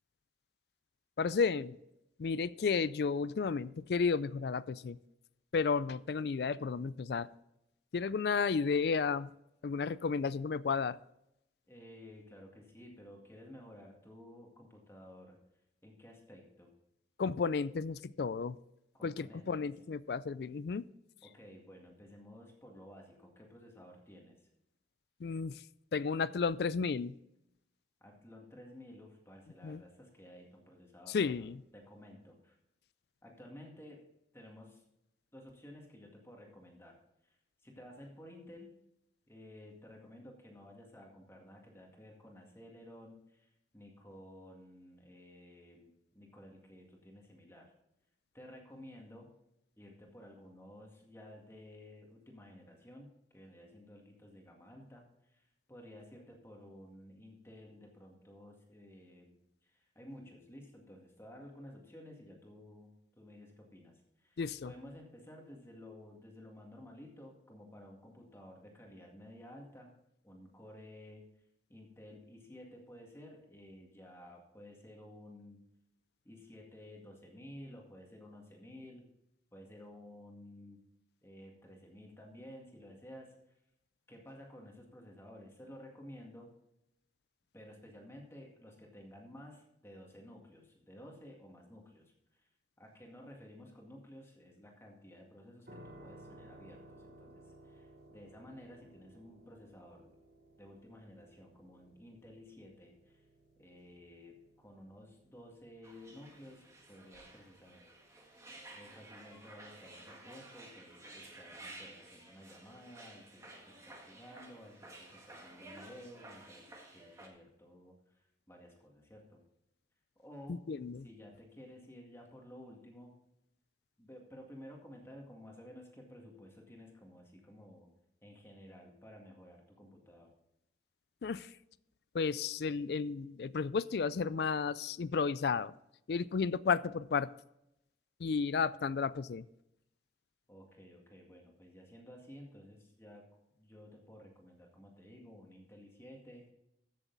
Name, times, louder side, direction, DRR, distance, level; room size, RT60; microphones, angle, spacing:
voice 1, 1.2-1.8 2.2-5.0 5.5-7.3 7.9-9.3 9.6-11.0 17.2-18.6 19.0-20.9 25.2-25.6 25.9-27.1 29.6-29.8 31.1-31.6 64.4-64.7 120.5-121.0 131.2-131.5 132.1-135.7 136.1-137.3 138.2-139.5, left 5 dB, 60° left, 19 dB, 0.4 m, -32 dB
voice 2, 11.7-15.4 15.8-16.7 18.9-19.7 21.2-24.5 28.0-32.6 33.2-34.0 34.3-34.9 35.3-37.0 37.2-38.7 39.3-47.7 48.3-49.3 49.8-64.4 64.6-69.9 70.2-75.6 76.2-79.1 79.5-80.8 81.2-83.5 84.1-86.5 87.5-92.5 92.8-100.1 100.6-103.3 103.6-108.1 108.7-119.4 120.2-120.7 121.0-123.1 124.0-127.9 128.2-130.3 140.5-143.3 143.6-146.5, left 1 dB, 15° left, 0 dB, 2.0 m, -54 dB
sound 1, 95.7-108.5, right 1 dB, 55° right, 1.3 m, -59 dB
sound 2, 105.8-117.3, right 2 dB, 15° right, 1.6 m, -53 dB
14.5 x 7.1 x 4.0 m, 0.82 s
head